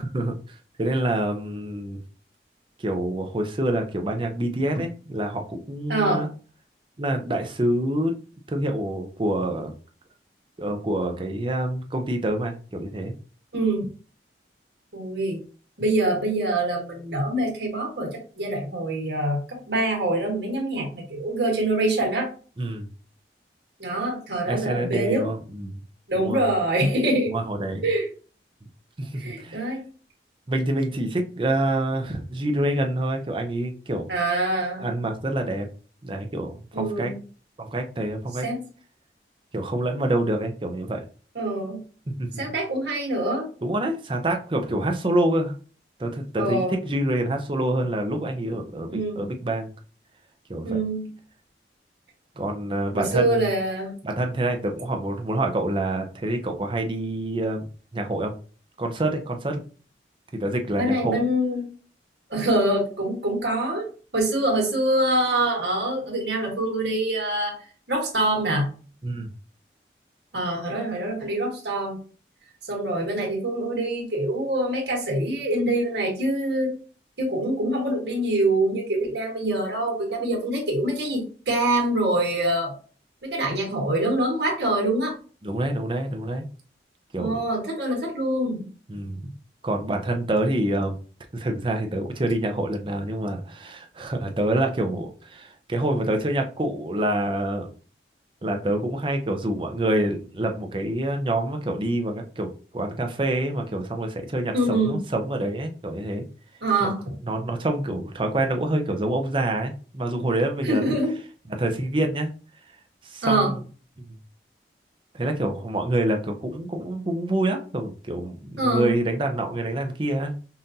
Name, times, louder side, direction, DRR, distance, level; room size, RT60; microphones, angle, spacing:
voice 1, 0.0-2.0 2.8-6.3 7.0-8.1 8.5-9.7 10.6-13.1 22.6-22.9 24.5-25.8 26.2-26.4 27.3-27.8 29.0-29.6 30.5-34.1 34.8-35.7 36.0-37.1 37.6-38.5 39.5-41.0 42.1-42.6 43.6-45.6 46.0-49.7 50.5-50.8 52.4-53.5 54.0-57.7 57.9-58.3 58.8-59.6 60.4-61.2 69.0-69.3 85.4-86.5 87.1-87.4 88.9-89.3 89.6-91.0 91.3-97.7 98.4-106.2 106.8-106.9 107.2-110.8 111.5-112.3 113.0-113.6 115.1-120.3, right 1 dB, 30° right, 4 dB, 0.6 m, -26 dB
voice 2, 5.9-6.2 13.5-13.9 14.9-15.4 15.8-22.3 23.8-25.2 26.1-27.3 27.8-28.1 29.2-29.8 34.1-34.9 36.7-37.1 38.4-38.6 41.3-41.8 42.4-43.5 46.3-46.8 48.9-49.2 50.6-51.1 52.9-53.9 60.7-61.7 62.3-63.9 64.1-67.5 67.9-68.7 70.3-72.0 72.7-76.8 77.2-82.7 83.2-85.1 87.2-88.7 104.5-105.0 106.6-107.0 110.6-111.2 113.2-113.5 118.6-119.0, right 1 dB, 75° right, -1 dB, 1.7 m, -25 dB
5.5 x 2.6 x 2.7 m, 0.38 s
head